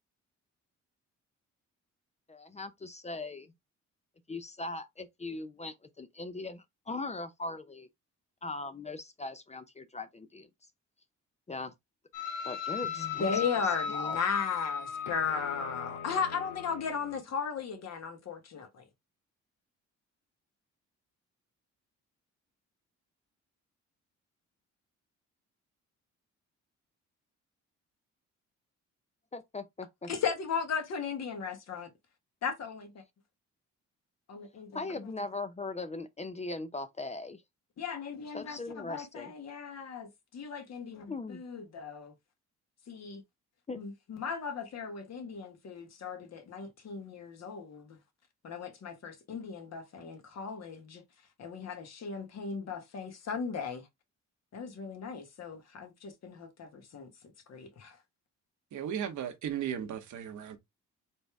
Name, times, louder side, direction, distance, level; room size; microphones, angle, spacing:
voice 1, 2.3-3.5 4.3-7.9 8.4-10.5 11.5-11.7 12.4-14.2 29.3-30.1 34.7-37.4 38.3-39.3 41.1-41.4 43.7-43.8, left 3 dB, 20° left, 0.6 m, -40 dB
sound 1, 12.1-17.2, left 7 dB, 85° left, 1.0 m, -36 dB
voice 2, 12.8-18.8 30.1-31.9 32.4-32.9 34.3-34.7 37.8-40.1 40.3-42.1 42.9-43.2 43.8-48.0 48.4-51.0 51.4-53.8 54.5-57.1 57.5-58.0, left 6 dB, 60° left, 1.6 m, -36 dB
voice 3, 58.7-60.6, right 9 dB, 75° right, 1.3 m, -36 dB
4.3 x 3.4 x 3.4 m
cardioid pair, 90°, 30 cm